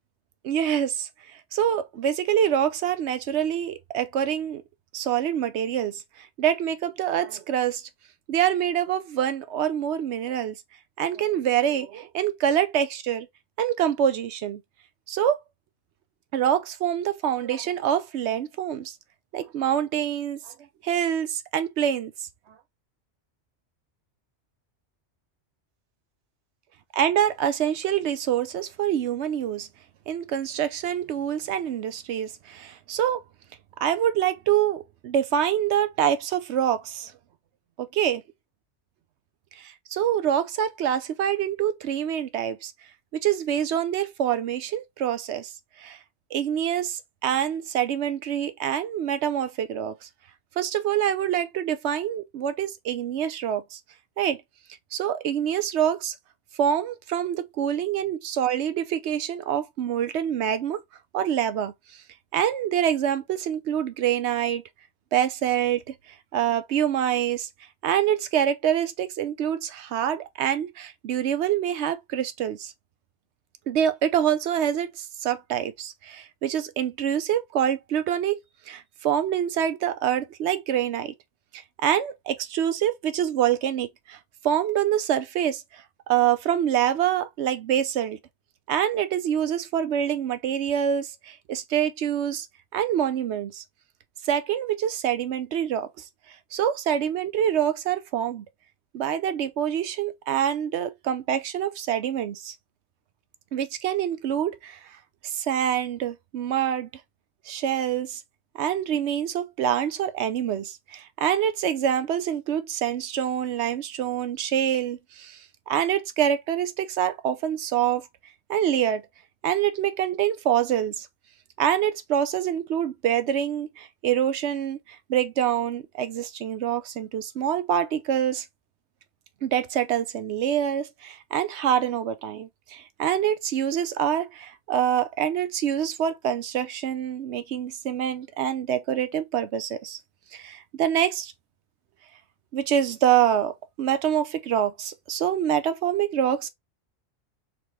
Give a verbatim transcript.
Yes. So basically, rocks are naturally occurring solid materials that make up the Earth's crust. They are made up of one or more minerals and can vary in color, texture, and composition. So, rocks form the foundation of landforms like mountains, hills, and plains, and are essential resources for human use in construction, tools, and industries. So, I would like to define the types of rocks. Okay, so rocks are classified into three main types, which is based on their formation process: igneous and sedimentary and metamorphic rocks. First of all, I would like to define what is igneous rocks, right? So igneous rocks form from the cooling and solidification of molten magma or lava, and their examples include granite, basalt, uh, pumice, and its characteristics includes hard and durable, may have crystals. They, it also has its subtypes, which is intrusive called plutonic, formed inside the earth like granite, and extrusive, which is volcanic, formed on the surface uh, from lava like basalt, and it is uses for building materials, statues, and monuments. Second, which is sedimentary rocks. So sedimentary rocks are formed by the deposition and uh, compaction of sediments, which can include sand, mud, shells, and remains of plants or animals. And its examples include sandstone, limestone, shale, and its characteristics are often soft and layered, and it may contain fossils. And its process include weathering, erosion, breakdown existing rocks into small particles that settles in layers and harden over time. And its uses are uh, and its uses for construction, making cement, and decorative purposes. The next, which is the metamorphic rocks. So metamorphic rocks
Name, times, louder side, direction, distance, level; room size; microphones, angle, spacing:
voice 1, 0.4-4.6 4.9-6.0 6.4-7.8 8.3-10.6 11.0-13.3 13.6-14.6 15.1-15.4 16.3-18.9 19.3-20.5 20.8-22.1 26.9-29.7 30.1-33.2 33.8-37.1 37.8-38.2 39.9-42.7 43.1-45.5 45.8-46.0 46.3-50.1 50.6-53.8 54.2-54.4 54.9-56.1 56.6-60.8 61.1-61.7 62.3-64.6 65.1-65.9 66.3-67.5 67.8-72.7 73.7-78.4 78.7-81.1 81.5-84.2 84.4-88.2 88.7-92.5 92.7-93.6 94.2-96.1 96.5-98.5 98.9-102.5 103.5-104.8 105.2-106.9 107.5-108.2 108.5-115.4 115.7-118.1 118.5-119.0 119.4-121.1 121.6-128.5 129.4-140.0 140.3-141.3 142.5-146.5, right 10 dB, 75° right, 0.9 m, -25 dB
4.0 x 3.0 x 3.2 m
omnidirectional pair, 1.2 m